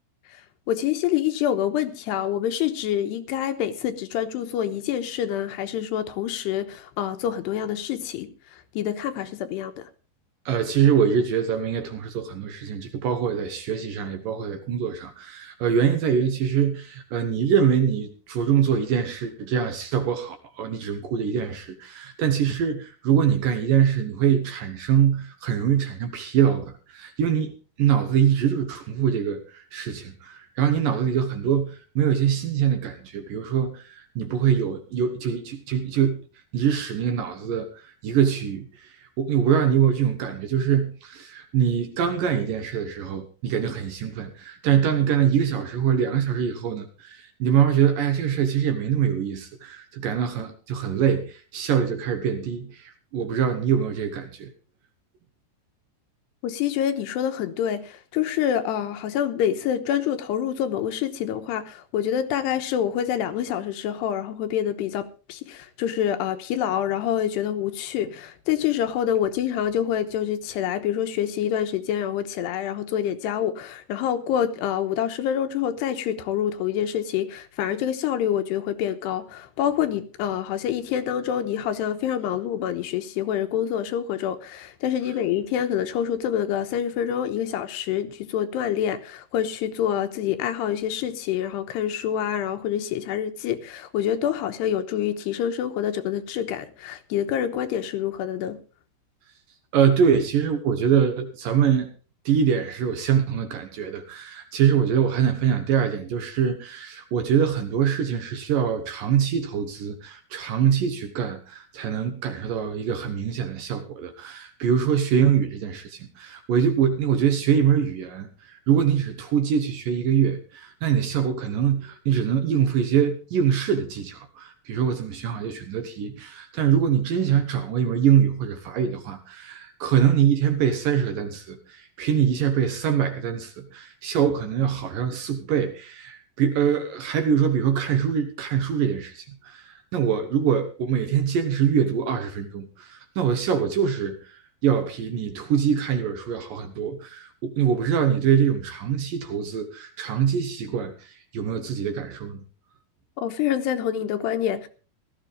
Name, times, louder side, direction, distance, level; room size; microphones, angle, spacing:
voice 1, 0.7-9.9 56.4-98.6 153.2-154.7, left 10 dB, 80° left, 3.0 m, -26 dB
voice 2, 10.5-36.2 36.5-54.5 99.7-101.9 102.3-152.4, right 8 dB, 65° right, 2.5 m, -24 dB
17.0 x 13.5 x 3.6 m
omnidirectional pair, 4.9 m